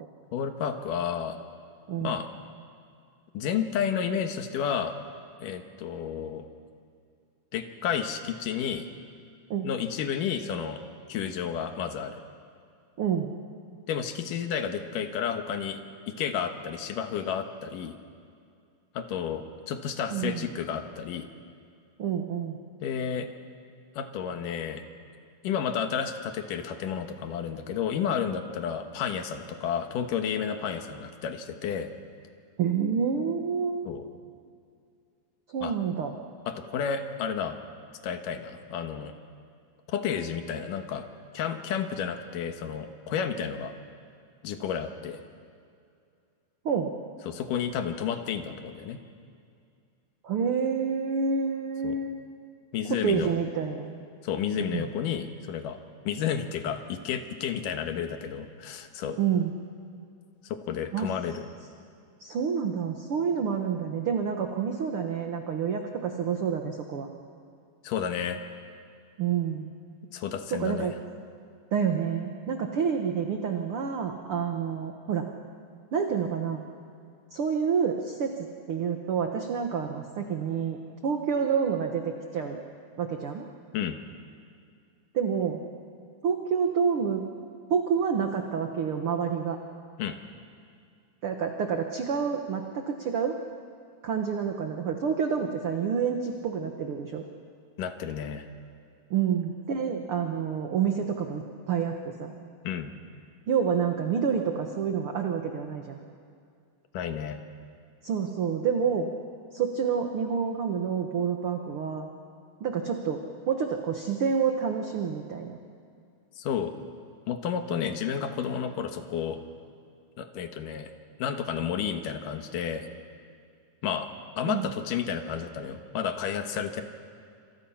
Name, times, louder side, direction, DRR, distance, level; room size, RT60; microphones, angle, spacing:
voice 1, 0.3-1.4 2.0-2.3 3.3-4.9 5.4-6.4 7.5-8.9 9.6-10.8 11.1-12.2 13.9-17.9 18.9-21.3 22.8-23.3 24.0-24.8 25.4-31.9 33.9-34.0 35.6-35.7 36.5-37.6 38.0-39.1 39.9-41.1 41.3-43.7 44.4-45.2 47.3-49.0 51.8-52.0 52.7-53.3 54.2-55.8 56.1-59.2 60.4-61.5 67.8-68.4 70.1-70.9 83.7-84.0 90.0-90.2 97.8-98.4 102.6-102.9 106.9-107.4 116.4-116.7 117.3-119.4 120.2-120.9 121.2-122.9 123.8-124.1 124.4-126.8, left 8 dB, 80° left, 6 dB, 2.9 m, -31 dB
voice 2, 13.0-13.3 20.1-20.5 22.0-22.6 32.6-33.9 35.5-36.2 46.6-46.9 50.2-52.1 52.9-53.9 54.7-54.9 59.2-59.5 60.9-61.1 62.2-67.1 69.2-69.7 70.5-70.9 71.7-75.2 75.9-76.6 77.3-78.3 78.7-82.0 82.3-82.6 83.0-83.5 85.1-85.6 86.2-87.2 87.7-89.6 91.2-93.3 94.0-97.2 99.1-102.3 103.5-106.0 108.0-109.1 109.5-112.1 112.6-115.6 124.5-124.7, right 7 dB, 55° right, 4 dB, 1.7 m, -28 dB
28.0 x 26.5 x 5.8 m, 2.4 s
omnidirectional pair, 3.8 m